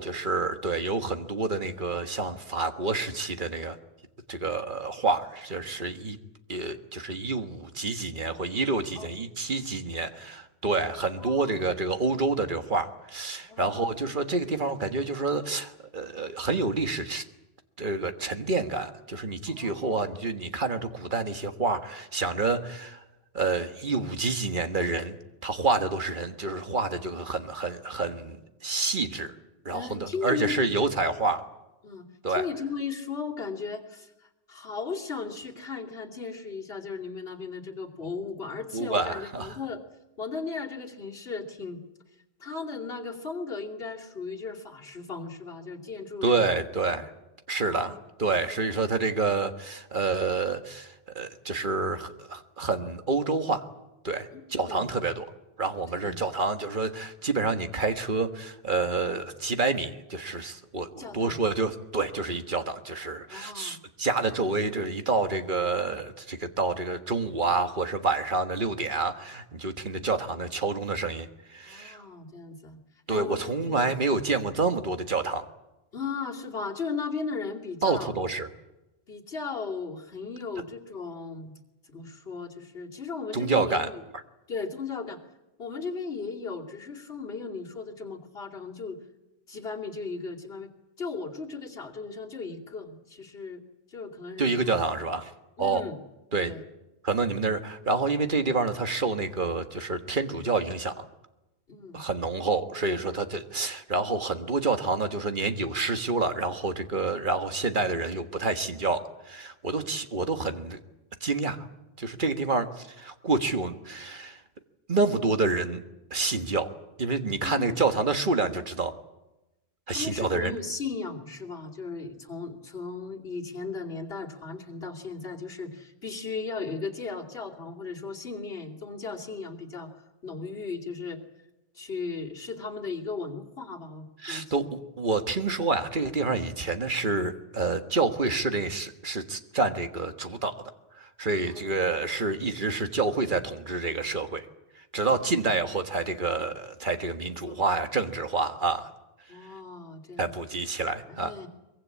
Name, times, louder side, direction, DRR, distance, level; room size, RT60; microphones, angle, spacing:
voice 1, 0.0-3.8 4.3-6.2 6.5-17.2 17.8-23.0 23.3-25.2 25.4-28.4 28.6-29.3 29.6-31.4 32.2-32.4 38.7-39.6 46.2-47.1 47.5-53.6 54.0-55.2 55.6-72.0 73.1-75.4 77.8-78.5 83.3-84.2 94.4-95.3 95.6-95.8 96.3-96.5 97.0-101.1 101.9-110.8 111.2-111.7 112.0-114.4 114.9-115.8 116.1-116.7 117.0-118.9 119.9-120.6 134.2-140.5 141.0-144.5 144.8-148.9 150.2-151.3, right 3 dB, 45° right, 8 dB, 1.6 m, -28 dB
voice 2, 11.2-11.6 13.5-13.9 19.4-20.0 29.7-30.5 31.8-39.8 40.2-41.8 42.4-46.4 47.0-47.1 47.6-48.0 54.3-54.9 55.9-56.3 61.0-61.4 63.3-63.8 71.6-72.8 73.1-73.4 73.7-73.9 75.9-78.1 79.1-81.5 81.8-84.0 84.5-85.2 85.6-89.0 89.5-90.7 91.0-93.6 93.9-94.8 95.6-96.0 96.4-96.6 101.7-102.0 117.4-117.7 119.9-129.9 130.2-131.2 131.7-134.5 141.5-141.6 145.1-145.3 147.5-147.6 149.3-150.3 151.1-151.5, left 4 dB, 60° left, -1 dB, 2.9 m, -36 dB
23.0 x 22.5 x 8.6 m, 0.99 s
omnidirectional pair, 1.2 m